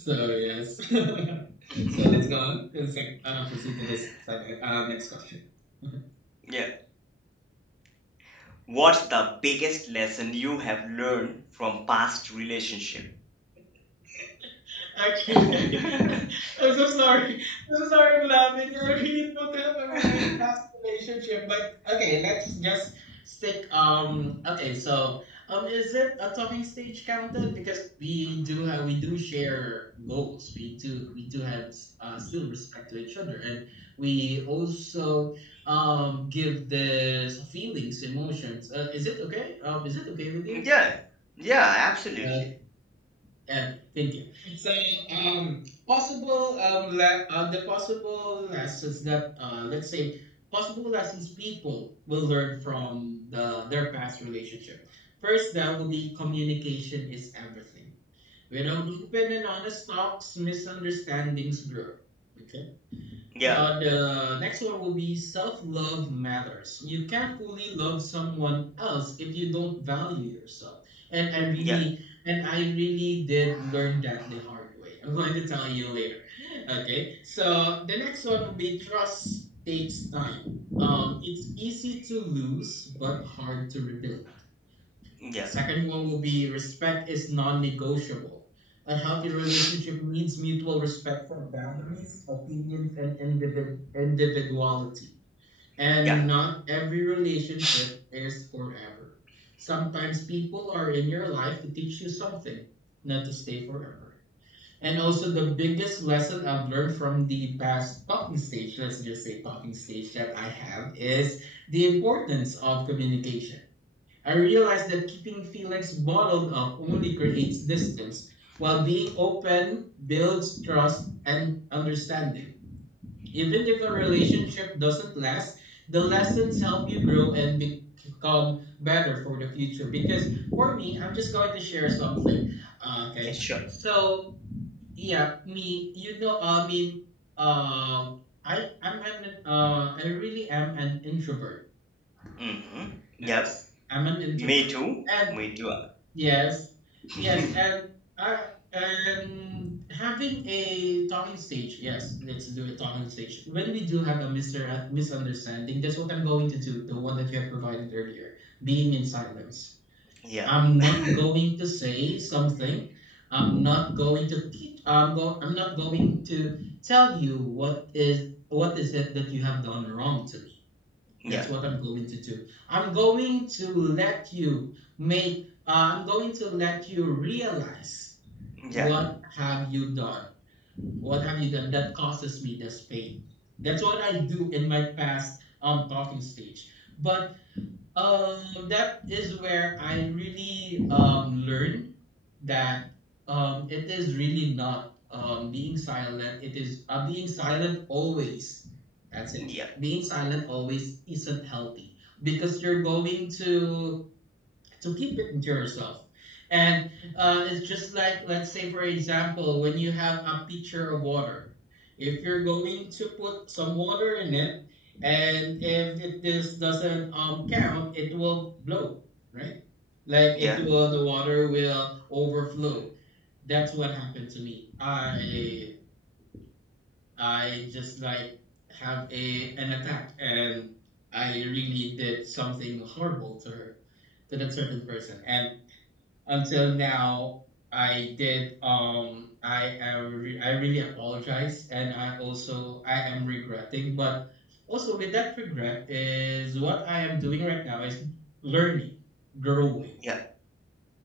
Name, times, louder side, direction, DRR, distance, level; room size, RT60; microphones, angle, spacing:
voice 1, 0.0-5.4 5.8-5.9 14.1-16.0 16.3-40.6 42.2-42.4 43.5-43.7 43.9-45.6 45.9-50.2 50.5-57.8 58.5-61.9 62.5-62.6 63.4-71.9 72.2-79.4 79.7-80.4 80.8-84.2 85.5-88.4 88.9-95.1 95.8-97.9 98.1-99.1 99.6-102.6 103.0-103.9 104.6-113.6 114.2-118.2 118.6-121.0 121.2-122.5 123.3-127.7 128.2-130.2 130.6-132.2 132.8-134.2 135.0-136.9 137.4-138.1 138.4-141.5 143.2-143.3 143.9-144.7 145.1-145.3 146.1-146.6 147.1-147.8 148.2-159.7 160.4-166.5 166.8-170.4 171.3-174.6 175.0-175.4 175.7-178.1 178.7-179.1 179.3-180.2 181.0-183.1 183.6-185.3 185.6-187.2 188.0-191.8 192.4-192.8 193.3-194.8 195.1-198.5 199.1-199.4 199.8-201.9 202.2-203.9 204.8-205.9 206.2-211.4 212.0-214.5 215.0-218.9 219.3-219.5 220.1-222.8 223.4-225.7 227.2-228.3 228.7-230.7 231.1-233.7 234.3-235.5 236.3-237.3 237.7-244.2 244.7-248.1 248.4-248.9 249.3-249.9, right 1 dB, 45° right, 2 dB, 3.4 m, -28 dB
voice 2, 1.7-2.3 3.5-4.1 6.5-6.7 8.3-8.4 8.7-11.3 11.6-13.0 15.3-16.6 19.9-20.5 27.3-27.4 30.1-30.2 40.5-40.9 41.4-42.3 44.5-44.6 63.3-63.6 71.6-71.8 80.0-80.1 80.7-81.1 85.2-85.5 89.4-89.7 96.0-96.1 97.6-97.9 116.9-117.1 117.3-117.5 117.8-117.9 123.3-123.4 124.0-124.3 126.0-127.4 129.9-130.6 131.1-131.2 132.1-132.5 133.2-133.6 142.4-142.9 143.2-143.4 144.4-144.9 145.3-145.8 147.1-147.5 151.8-152.1 160.2-160.5 160.8-161.2 163.4-163.6 166.0-166.1 171.2-171.5 178.6-178.9 180.8-181.1 189.9-190.0 190.8-191.2 199.1-199.6 217.4-217.6 220.4-220.6 225.1-225.4 250.0-250.2, equal, 5° right, -1 dB, 3.3 m, -26 dB
11.5 x 10.5 x 4.5 m, 0.36 s
head